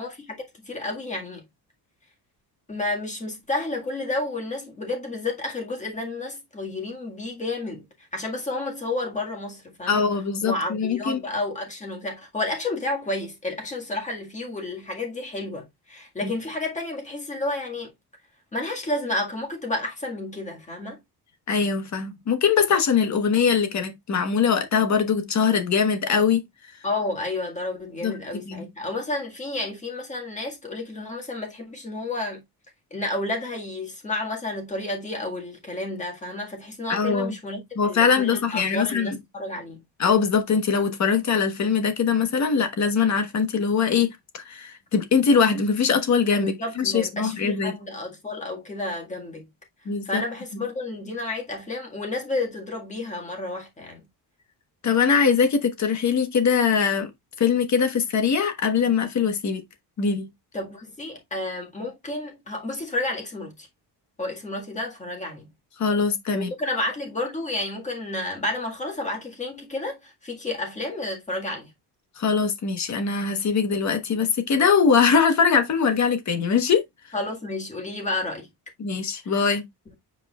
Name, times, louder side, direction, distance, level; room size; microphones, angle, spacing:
voice 1, 0.0-1.4 2.7-7.8 8.1-10.0 10.4-17.9 18.5-21.0 26.8-32.4 32.9-39.8 46.4-49.5 50.0-54.0 60.5-63.7 64.2-65.5 66.3-71.7 77.1-78.5, left 2 dB, 15° left, 1.8 m, -31 dB
voice 2, 9.9-11.2 16.2-16.3 21.5-26.4 28.0-28.1 28.5-28.7 36.9-37.3 37.8-39.2 40.0-44.1 44.3-47.7 49.9-50.2 54.8-57.1 57.4-59.6 60.0-60.3 65.8-66.5 72.2-76.8 78.8-79.6, left 6 dB, 40° left, 1.3 m, -22 dB
8.1 x 4.9 x 2.4 m
cardioid pair, 170°, 41 cm